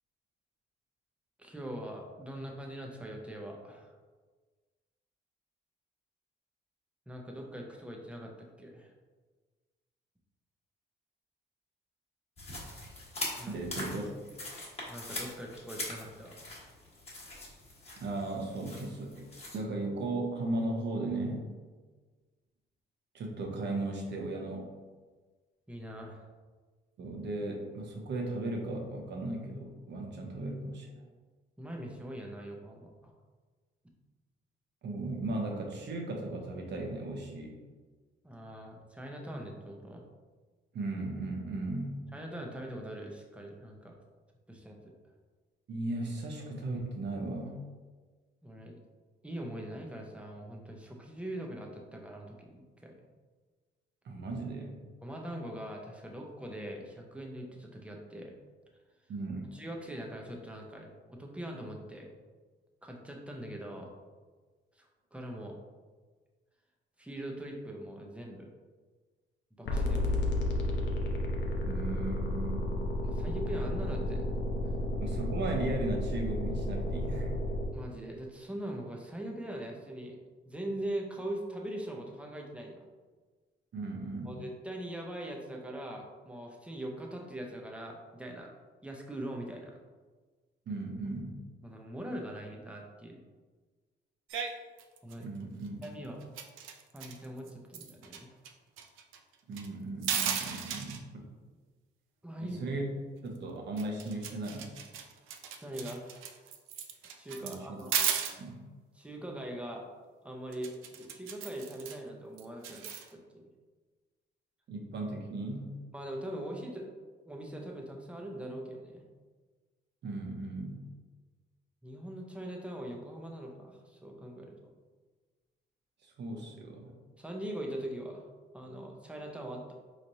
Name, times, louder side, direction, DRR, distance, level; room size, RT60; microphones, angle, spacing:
voice 1, 1.4-3.9 7.1-8.3 8.6-8.9 13.4-13.6 14.9-16.4 25.7-26.2 31.6-33.1 38.2-40.0 42.1-43.9 44.5-44.9 48.4-48.8 49.2-53.1 55.0-58.3 59.5-62.1 62.8-63.9 64.8-65.6 67.0-68.5 69.6-70.2 73.0-74.3 77.7-82.9 84.2-88.5 88.8-89.8 91.6-93.2 95.0-95.3 95.8-96.2 96.9-98.3 102.2-102.6 105.6-106.2 107.1-108.0 108.9-109.9 110.2-113.5 115.9-116.9 117.3-119.1 121.8-124.7 127.2-128.3 128.5-129.7, right 1 dB, 5° right, 0 dB, 0.7 m, -42 dB
sound 1, 12.4-19.6, left 1 dB, 30° left, 1.3 m, -42 dB
voice 2, 13.5-14.1 18.0-19.3 19.5-21.5 23.1-24.7 27.0-31.1 34.8-37.6 40.7-42.0 45.7-47.6 54.0-54.8 59.1-59.5 71.6-72.7 75.0-77.3 83.7-84.3 90.7-91.4 95.2-95.8 99.5-101.3 102.4-102.8 103.2-104.8 107.4-107.8 108.4-108.6 114.7-115.7 120.0-120.8 126.0-126.9, right 2 dB, 60° right, 1 dB, 0.9 m, -36 dB
sound 2, 69.6-77.7, left 1 dB, 60° left, 0.7 m, -32 dB
sound 3, 94.3-94.5 94.8-95.2 95.6-95.9 96.2-98.2 98.4-98.5 98.8-99.7 100.0-101.0 103.4-103.5 103.8-108.4 110.5-112.0 112.4-113.1, right 8 dB, 90° right, 0.4 m, -36 dB
4.1 x 3.1 x 2.7 m, 1.4 s
cardioid pair, 90°, 20 cm